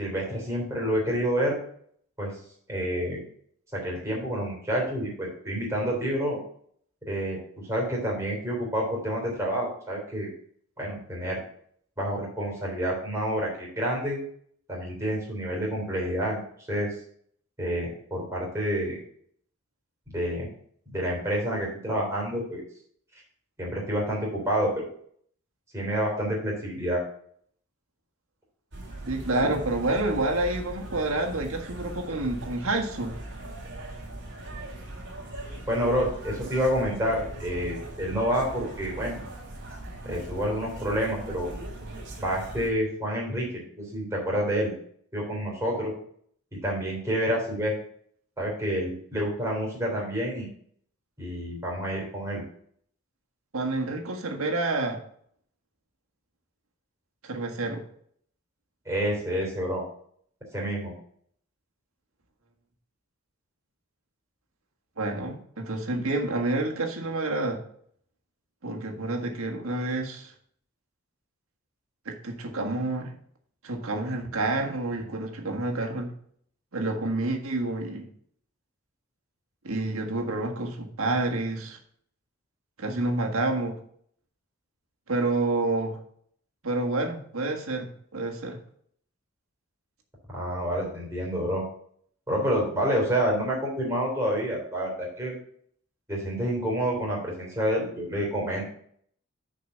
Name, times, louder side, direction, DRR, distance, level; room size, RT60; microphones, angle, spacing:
voice 1, 0.0-1.6 2.2-2.3 2.7-3.2 3.7-6.4 7.1-7.4 7.7-10.3 10.8-11.4 12.0-14.2 14.7-16.4 16.7-16.9 17.6-19.0 20.1-20.5 20.9-22.6 23.6-24.9 25.7-27.0 35.7-39.2 40.1-41.5 42.2-44.7 45.1-45.9 46.5-47.7 48.4-50.5 51.2-52.4 58.9-59.8 60.5-60.9 90.3-91.6 92.3-95.3 96.1-98.7, equal, 15° right, -3 dB, 3.4 m, -28 dB
sound 1, 28.7-42.7, right 1 dB, 55° right, 2.4 m, -39 dB
voice 2, 29.1-33.1 53.5-55.0 57.2-57.8 65.0-67.6 68.6-70.3 72.0-73.1 73.6-76.1 76.7-78.1 79.6-81.8 82.8-83.8 85.1-86.0 86.6-88.6, right 2 dB, 85° right, 2 dB, 1.6 m, -28 dB
6.6 x 5.3 x 6.6 m, 0.63 s
head